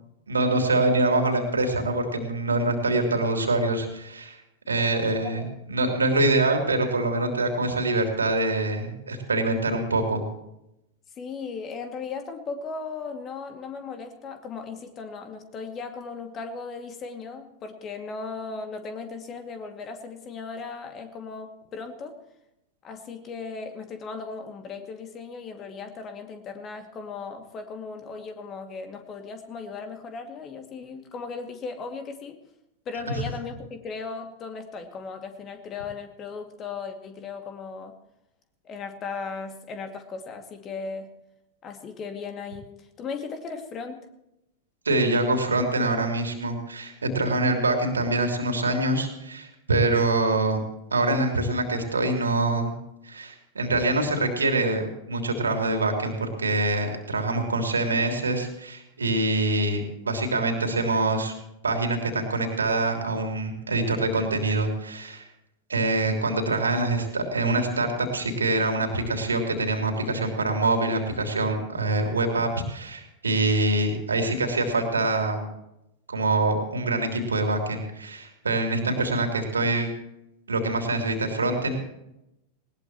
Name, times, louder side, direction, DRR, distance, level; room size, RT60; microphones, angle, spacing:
voice 1, 0.3-4.4 4.7-5.4 5.7-10.2 44.8-50.6 50.9-52.7 53.0-61.3 61.6-65.3 65.7-75.5 76.1-79.9 80.5-81.8, right 2 dB, 75° right, 3 dB, 3.2 m, -25 dB
voice 2, 11.2-22.2 22.8-32.4 32.9-37.9 38.6-41.1 41.6-42.7 43.0-44.0, left 4 dB, 30° left, 6 dB, 2.3 m, -37 dB
19.5 x 19.0 x 3.1 m, 0.85 s
figure-of-eight pair, 90°, 0 cm